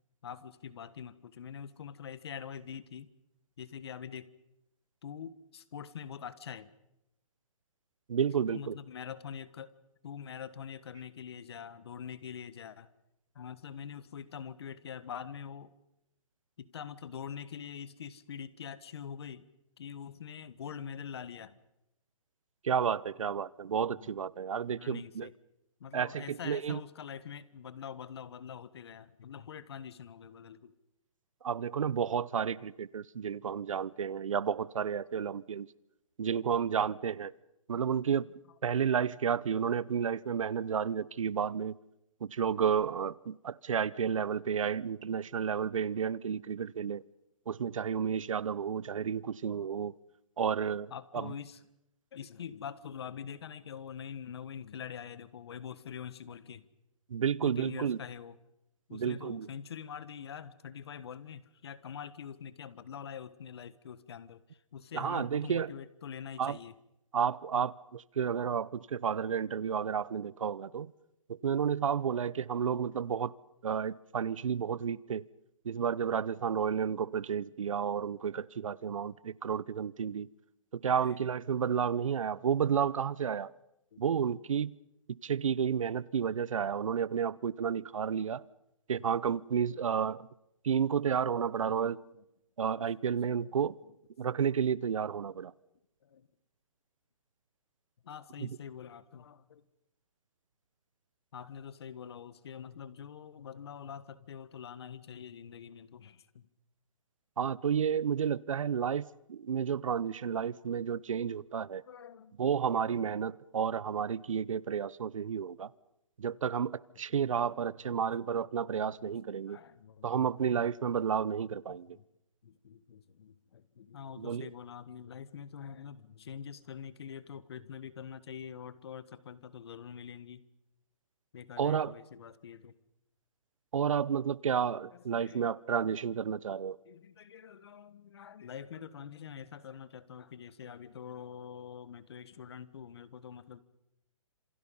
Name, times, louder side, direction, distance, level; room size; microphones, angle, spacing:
voice 1, 0.2-3.1 3.6-4.3 5.0-6.7 8.5-9.7 10.0-12.9 13.3-15.7 16.6-19.5 19.8-21.6 23.9-24.1 24.8-25.3 25.8-30.7 50.9-51.6 52.1-56.7 57.4-58.4 58.9-66.7 80.9-81.2 83.9-84.2 89.7-90.0 91.0-91.2 92.1-92.2 92.8-92.9 93.4-93.9 94.2-94.3 96.0-96.3 98.0-99.6 101.3-106.5 111.9-112.3 116.2-116.4 117.1-117.5 117.8-118.1 118.6-119.1 119.5-120.7 121.7-122.0 122.4-130.4 131.3-132.7 134.9-135.5 136.8-143.6, left 8 dB, 50° left, 1.5 m, -45 dB
voice 2, 8.1-8.7 22.6-25.3 25.9-26.8 31.4-35.7 36.2-37.3 37.7-38.3 38.6-41.8 42.2-47.0 47.5-49.9 50.4-51.3 57.1-58.0 58.9-59.5 64.9-65.7 66.4-66.6 67.1-70.9 71.3-73.3 73.6-75.3 75.6-80.3 80.8-83.5 84.0-84.8 85.2-88.4 88.9-90.3 90.6-92.0 92.6-93.8 94.2-95.5 98.4-98.5 107.4-111.8 112.4-115.7 116.2-119.6 120.0-122.0 124.2-124.5 131.6-131.9 133.7-136.8, right 7 dB, 70° right, 0.8 m, -31 dB
27.0 x 27.0 x 5.5 m
hypercardioid pair, 170°, 17 cm